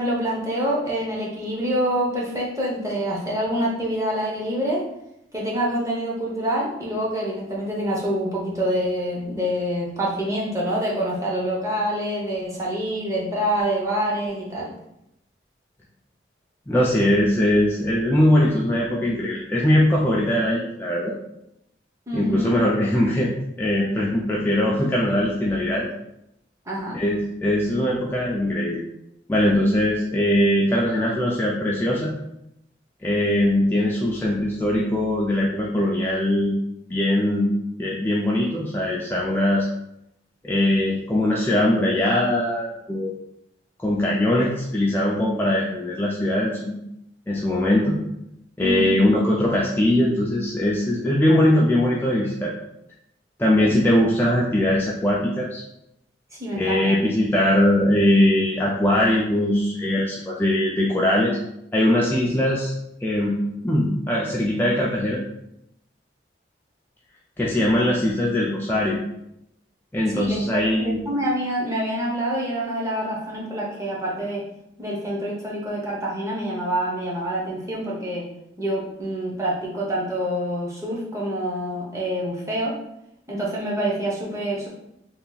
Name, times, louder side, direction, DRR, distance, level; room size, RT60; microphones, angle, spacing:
voice 1, 0.0-4.8 5.3-14.7 22.1-22.4 26.7-26.9 48.6-48.9 56.4-56.9 70.1-70.4 70.8-74.4 74.8-78.2 78.6-82.7 83.3-84.7, equal, 15° right, -4 dB, 0.7 m, -26 dB
voice 2, 16.7-21.1 22.1-23.3 23.6-25.9 26.9-28.8 29.3-32.1 33.0-36.5 36.9-37.5 37.8-39.7 40.4-43.1 43.8-46.8 47.3-48.0 48.6-52.5 53.4-55.6 56.5-61.4 61.7-62.7 63.0-63.4 63.6-65.2 67.4-69.0 69.9-71.0, left 1 dB, 10° left, -4 dB, 0.3 m, -21 dB
2.8 x 2.4 x 3.8 m, 0.82 s
head